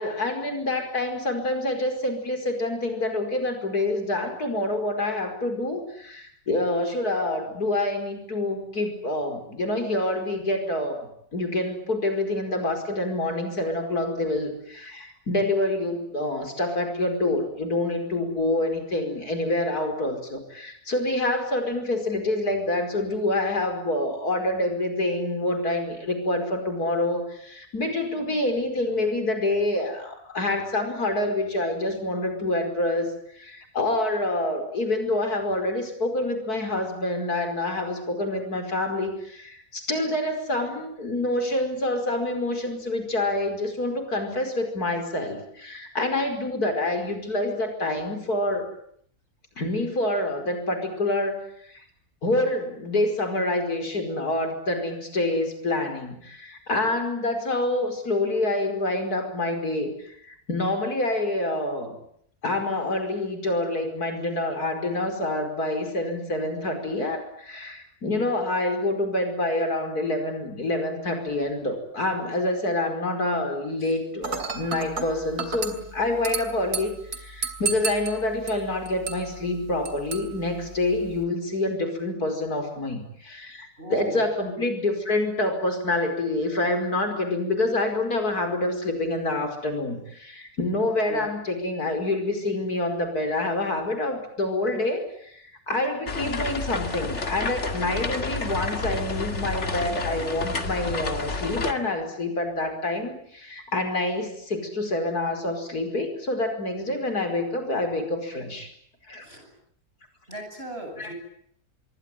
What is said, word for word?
And in that time, sometimes I just simply sit and think that okay, that today is done, tomorrow what I have to do, uh, should uh, do I need to keep, uh, you know here we get, uh, you can put everything in the basket and morning seven o'clock they will deliver you uh, stuff at your door. You don't need to go anything anywhere out also. So we have certain facilities like that. So do I have uh, ordered everything what I required for tomorrow? But it to be anything. Maybe the day uh, had some hurdle which I just wanted to address, or uh, even though I have already spoken with my husband and I have spoken with my family, still there are some notions or some emotions which I just want to confess with myself. And I do that. I utilize that time for me for uh, that particular whole day summarization or the next day's planning. And that's how slowly I wind up my day. Normally, I uh, I'm a early eater. Like my dinner, our dinners are by seven seven thirty, and you know I'll go to bed by around eleven eleven thirty. And I'm, as I said, I'm not a late night person, so I wind up early because I know that if I'll not get my sleep properly, next day you will see a different person of me. That's a complete different uh, personality if I am not getting, because I don't have a habit of sleeping in the afternoon. Nowhere I'm taking, I, you'll be seeing me on the bed. I have a habit of the whole day. I will be keep doing something, and at night only once I need my bed, I want my uh, sleep, and I'll sleep at that time. And nice six to seven hours of sleeping, so that next day when I wake up, I wake up fresh. That's a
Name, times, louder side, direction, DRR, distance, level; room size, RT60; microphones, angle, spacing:
voice 1, 0.0-11.0 11.3-33.1 33.4-48.7 49.6-51.8 52.2-62.0 62.4-108.7 109.1-109.3 111.0-111.1, left 2 dB, 80° left, 6 dB, 5.6 m, -27 dB
Dishes pots and pans / Glass, 74.2-81.2, right 4 dB, 90° right, 3.7 m, -34 dB
voice 2, 83.8-84.6 91.1-91.3 109.2-109.5 110.3-111.1, right 1 dB, 40° right, 4 dB, 8.4 m, -38 dB
sound 1, 96.1-101.7, left 3 dB, 50° left, 2.4 m, -30 dB
26.5 x 22.5 x 9.2 m, 0.67 s
omnidirectional pair, 1.6 m